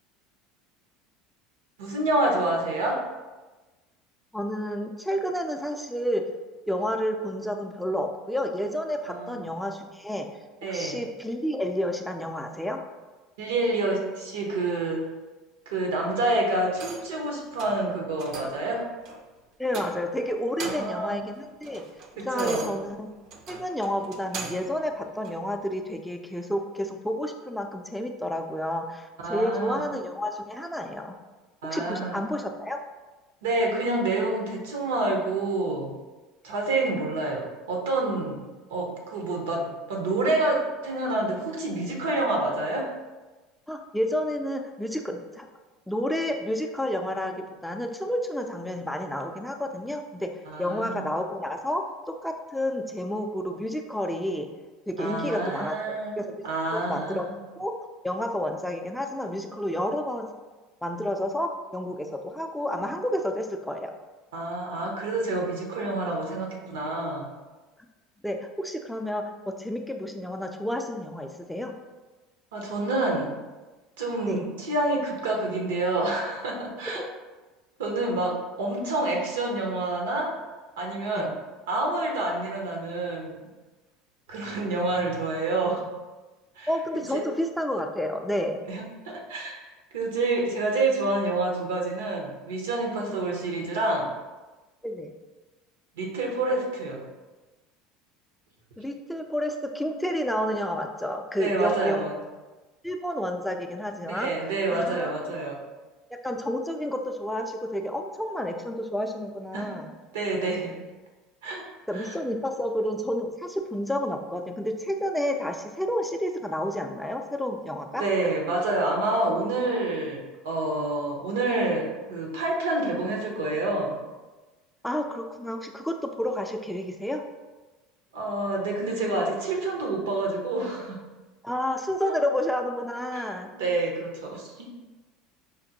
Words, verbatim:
무슨 영화 좋아하세요? 저는 최근에는 사실 영화를 본 적은 별로 없고요. 예전에 봤던 영화 중에 혹시 네. 빌리 엘리엇이란 영화 아세요? 빌리 엘리엇이 그, 그 남자애가 춤추고 싶어 하는 그거 맞아요? 네, 맞아요. 되게 오래된 영화이긴 한데 이상하게 그쵸. 저는 최근 영화보다는 예전에 봤던 영화들이 되게 계속 계속 보고 싶을 만큼 재밌더라고요. 제일 좋아하는 아, 영화 중에 하나예요. 혹시 보셨, 안 아. 보셨나요? 네, 그냥 내용 대충만 알고 자세히는 몰라요. 어떤, 어, 그 뭐, 막, 막 노래가 생각나는데 혹시 뮤지컬 영화 맞아요? 아, 예전에는 뮤지컬, 자, 노래 뮤지컬 영화라기보다는 춤을 추는 장면이 많이 나오긴 하거든요. 근데 영화가 아, 나오고 나서 똑같은 제목으로 뮤지컬이 되게 인기가 또 많았어요. 아, 그래서 뮤지컬로 아. 만들어졌고, 영화가 원작이긴 하지만 뮤지컬로 여러 번 만들어져서 영국에서도 하고 아마 한국에서도 했을 거예요. 아, 아, 그래서 제가 뮤지컬 영화라고 생각했구나. 네, 혹시 그러면 뭐 재밌게 보신 영화나 좋아하시는 영화 있으세요? 아, 저는 좀 네. 취향이 극과 극인데요. 저는 막 엄청 액션 영화나 아니면 네. 아무 일도 안 일어나는 그런 영화를 좋아해요. 어, 근데 저도 제, 비슷한 것 같아요. 네. 그 제일, 제가 제일 좋아하는 영화 두 가지는 미션 임파서블 시리즈랑 네네. 리틀 포레스트요. 리틀 포레스트 김태리 나오는 영화 맞죠? 네, 그 영, 영, 맞아요. 일본 원작이긴 하지만 네, 네, 아, 맞아요, 맞아요. 약간 정적인 것도 좋아하시고 되게 엄청난 액션도 좋아하시는구나. 네, 네. 그러니까 미션 임파서블은 저는 사실 본 적은 없거든요. 근데 최근에 다시 새로운 시리즈가 나오지 않나요? 새로운 영화가? 네, 맞아요. 아마 오늘, 어, 오늘 그 팔 편 개봉했을 거예요. 아, 그렇구나. 혹시 그것도 보러 가실 계획이세요? 어, 네, 근데 제가 아직 칠 편도 못 봐가지고. 아, 순서대로 보셔야 하는구나. 네, 그렇죠.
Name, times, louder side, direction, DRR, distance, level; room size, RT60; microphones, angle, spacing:
voice 1, 1.8-3.0 9.1-9.4 10.6-11.0 13.4-15.0 15.7-18.9 20.6-21.2 22.2-22.6 29.2-29.8 31.6-32.2 33.4-35.9 36.4-42.9 50.5-51.1 55.0-57.3 64.3-67.3 72.5-73.4 74.0-77.0 77.8-80.3 80.8-81.3 81.7-83.5 84.3-85.9 86.6-86.7 87.1-87.2 88.7-89.6 89.9-94.1 96.0-97.1 101.4-102.1 104.0-105.6 109.5-109.8 110.1-110.8 111.4-111.6 111.9-112.2 117.9-124.0 128.1-131.0 133.1-134.7, right 2 dB, 90° right, 0 dB, 0.8 m, -28 dB
voice 2, 4.3-6.2 6.7-10.3 10.7-12.8 19.6-21.8 22.2-23.1 23.5-31.2 31.6-32.8 43.7-45.5 45.9-50.3 50.6-54.5 54.9-56.4 56.7-57.3 57.6-57.7 58.0-60.3 60.8-63.9 68.2-71.7 74.3-74.4 76.9-77.1 81.1-81.3 86.7-88.6 94.8-95.1 98.8-102.0 102.8-104.3 104.7-105.1 106.2-109.9 111.9-118.0 124.8-127.2 131.4-133.5, equal, 5° left, 4 dB, 0.3 m, -30 dB
sound 1, 16.7-17.2 17.6-17.8 18.2-18.6 19.1-19.2 19.7-20.2 20.5-21.0 21.4-24.7 25.2-25.4, right 4 dB, 60° right, 0.5 m, -39 dB
5.1 x 2.1 x 2.8 m, 1.2 s
supercardioid pair, 100°, 0 cm